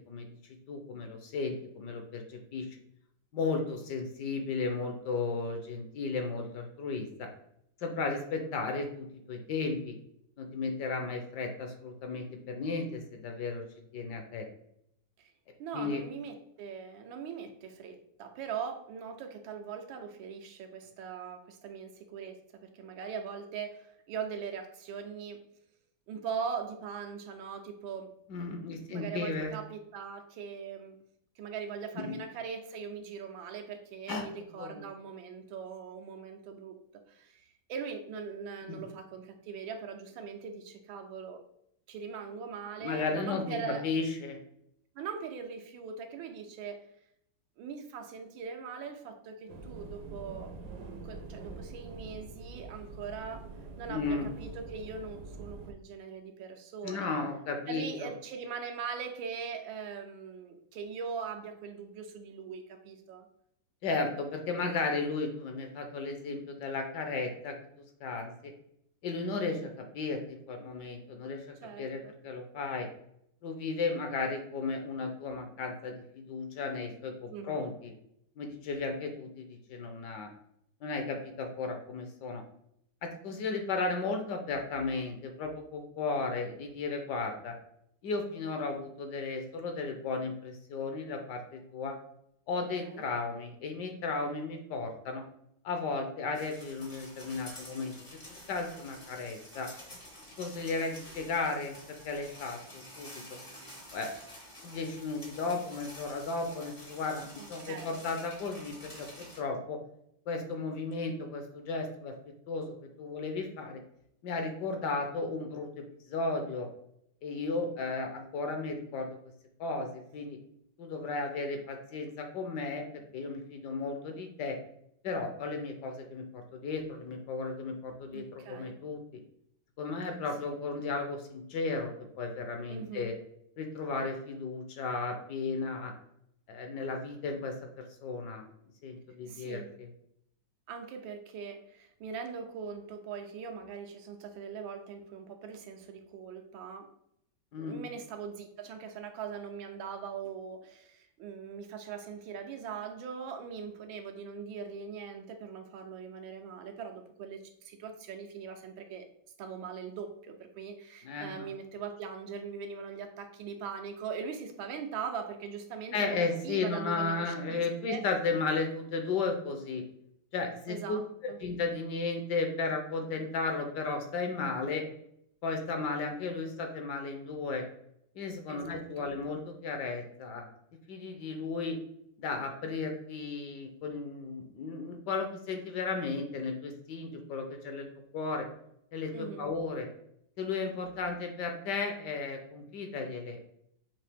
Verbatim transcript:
come dici tu, come lo senti, come lo percepisci, molto sensibile, molto gentile, molto altruista, saprà rispettare tutti i tuoi tempi, non ti metterà mai in fretta assolutamente per niente se davvero ci tiene a te. E No, non quindi mi mette non mi mette fretta, però noto che talvolta lo ferisce questa questa mia insicurezza, perché magari a volte io ho delle reazioni un po' di pancia, no, tipo mh, magari a volte istintive. capita che mhmm, che magari voglia farmi una carezza e io mi giro male perché mi ricorda un momento un momento brutto. E lui non non lo fa con cattiveria, però giustamente dice: "Cavolo, ci rimango male", Magari ma non non ti per capisce. ma non per il rifiuto, è che lui dice: "Mi fa sentire male il fatto che tu dopo co cioè dopo sei mesi ancora non abbia Mh. capito che io non sono quel genere di persona". No, ho Cioè lui, ehm, capito. ci rimane male che ehm, che io abbia quel dubbio su di lui, capito? Certo, perché magari lui, come mi hai fatto l'esempio della carezza che tu scansi, e lui non riesce a capirti in quel momento, non riesce a capire Certo. perché lo fai. Lo vive magari come una tua mancanza di fiducia nei suoi Mh-mh. confronti. Come dicevi anche tu, ti dice: "Non non hai capito ancora come sono". Ma ti consiglio di parlare molto apertamente, proprio con cuore, di dire: "Guarda, io finora ho avuto delle solo delle buone impressioni da parte tua, ho dei Okay. traumi e i miei traumi mi portano a volte a reagire in un determinato momento. Se tu scansi una carezza, ti consiglierei di spiegare perché l'hai fatto subito. Beh, dieci minuti dopo, mezz'ora dopo, nel senso: "Guarda, mi son Okay. comportata così perché purtroppo questo movimento, questo gesto affettuoso che tu volevi fare mi ha ricordato un brutto episodio e io, ehm, ancora mi ricordo queste cose, quindi tu dovrai avere pazienza con me perché io mi fido molto di te, però ho le mie cose che mi porto dietro, le mie paure che mi porto dietro come Okay. tutti". Secondo me è proprio Sì. con un dialogo sincero che puoi Mh-mh. veramente ritrovare fiducia piena, ehm, nella vita e in questa persona, mi sento di Sì. dirti. Anche perché mi rendo conto poi che io magari ci son state delle volte in cui un po' per il senso di colpa, me Mh. ne stavo zitta, cioè anche se una cosa non mi andava o, mhmm, mi faceva sentire a disagio, mi imponevo di non dirgli niente per non farlo rimanere male, però dopo quelle c situazioni finiva sempre che stavo male il doppio, per cui, Eh, ehm, mi no. mettevo a piangere, mi venivano gli attacchi di panico e lui si spaventava perché giustamente non Eh, eh sì, capiva da non dove mi ha ehm, qui uscisse. state male tutte e due così. Cioè, se tu fai Esatto. finta di niente per accontentarlo, però stai male, poi sta male anche lui, state male in due. Quindi secondo me ci Esatto. vuole molto chiarezza. Ti fidi di lui da aprirti con mhmm, quello che senti veramente, nel tuo istinto, quello che c'è nel tuo cuore, nelle tue Mh-mh. paure. Se lui è importante per te, ehm, confidagliele.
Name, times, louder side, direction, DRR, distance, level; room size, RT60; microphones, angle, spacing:
voice 1, 0.1-0.4 0.7-2.8 3.3-7.3 7.8-10.0 10.4-13.6 13.9-14.5 15.7-16.0 28.3-29.5 32.0-32.2 34.1-34.3 34.6-34.8 38.7-38.8 42.8-44.4 53.9-54.3 56.8-58.1 63.8-67.5 68.0-68.5 69.0-72.9 73.4-77.9 78.4-80.3 80.8-82.4 83.0-87.5 88.0-91.4 91.7-92.0 92.5-95.2 95.6-97.9 98.5-99.7 100.4-103.4 103.9-104.1 104.6-109.8 110.3-112.1 112.5-113.8 114.2-116.7 117.2-119.1 119.6-120.4 120.8-122.9 123.1-124.6 125.0-129.0 129.8-131.9 132.2-133.1 133.6-135.9 136.5-137.5 138.0-138.5 138.8-139.9 147.5-147.8 161.0-161.5 165.9-169.8 170.3-171.0 171.4-174.8 175.4-177.6 178.2-180.5 180.9-181.8 182.2-187.9 188.1-188.5 188.9-189.9 190.4-193.4, left 4 dB, 70° left, 4 dB, 1.1 m, -34 dB
voice 2, 15.6-25.4 26.1-28.1 28.9-31.0 31.4-36.8 37.1-41.4 41.9-43.9 44.9-46.8 47.6-50.5 51.0-53.4 53.8-57.2 57.7-63.3 71.6-72.1 77.3-77.6 92.8-93.1 107.4-108.0 128.1-128.8 132.7-133.1 139.3-139.7 140.7-146.9 147.6-159.1 159.4-168.0 170.7-171.4 178.5-179.1 189.1-189.4, right 6 dB, 85° right, 5 dB, 1.4 m, -41 dB
sound 1, 49.5-55.7, right 3 dB, 65° right, 1.1 m, -45 dB
sound 2, 96.3-109.4, equal, 35° left, 0.5 m, -49 dB
5.9 x 2.7 x 3.3 m, 0.74 s
omnidirectional pair, 2.1 m